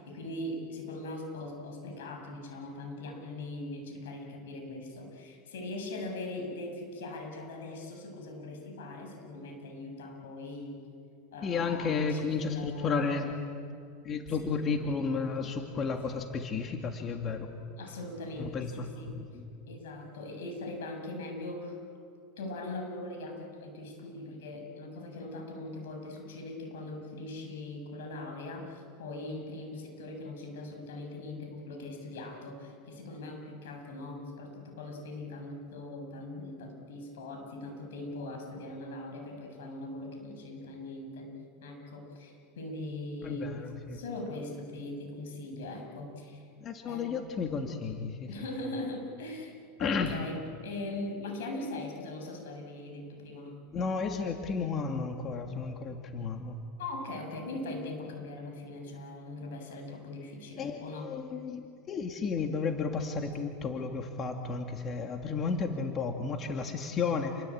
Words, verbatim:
E quindi secondo me ho, ho- ho sprecato, diciamo, tanti anni nel cercare di capire questo. Se riesci ad avere idee più chiare già da adesso su cosa vorresti fare, secondo me ti aiuta poi eh, Sì, a anche comincia a decidere strutturare meglio. il tuo Sì. curriculum eh, su quella cosa specifica, sì, è vero. Non Assolutamente, sì, penso. sì, esatto. E, e sarebbe anche meglio trovare un lavoro legato ai, tu- ai tuoi studi, perché una cosa che ho notato molte volte succede è che quando finisci con la laurea, poi entri in un settore che non c'entra assolutamente niente con quello che hai studiato, che secondo me è un peccato, no? Soprattutto quando spendi tanto, tan- tanti sforzi, tanto tempo a studiare una laurea per poi fare un lavoro che non c'entra niente. Ecco, È quindi vero, sì. solo questo ti, ti consiglio, ecco. Eh, sono degli Eh, ottimi consigli, sì, sì. ok, ehm, ma che anno sei? Scusa, non so se l'avevi detto prima. No, io sono il primo anno ancora, sono ancora il primo anno. Ah, ok, ok, quindi fai in tempo a cambiare alla fine, cioè non dovrebbe essere troppo difficile, o no? E sì, sì, mi dovrebbero passare tutto quello che ho fatto, anche se al primo momento è ben poco. Mo' c'è la sessione,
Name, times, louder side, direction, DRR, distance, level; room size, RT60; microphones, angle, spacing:
voice 1, 0.0-10.8 11.3-13.2 14.3-14.6 17.8-19.1 19.7-21.8 22.4-41.3 41.6-43.6 43.9-46.5 46.9-47.1 48.3-49.5 49.8-53.5 56.8-61.1, left 2 dB, 85° left, 3 dB, 7.7 m, -40 dB
voice 2, 11.4-13.3 14.0-17.5 18.4-19.5 43.2-44.0 46.6-48.3 49.8-50.1 53.7-56.5 60.6-67.4, left 5 dB, 30° left, 4 dB, 2.2 m, -33 dB
29.5 x 22.0 x 8.7 m, 2.4 s
supercardioid pair, 130°, 0 cm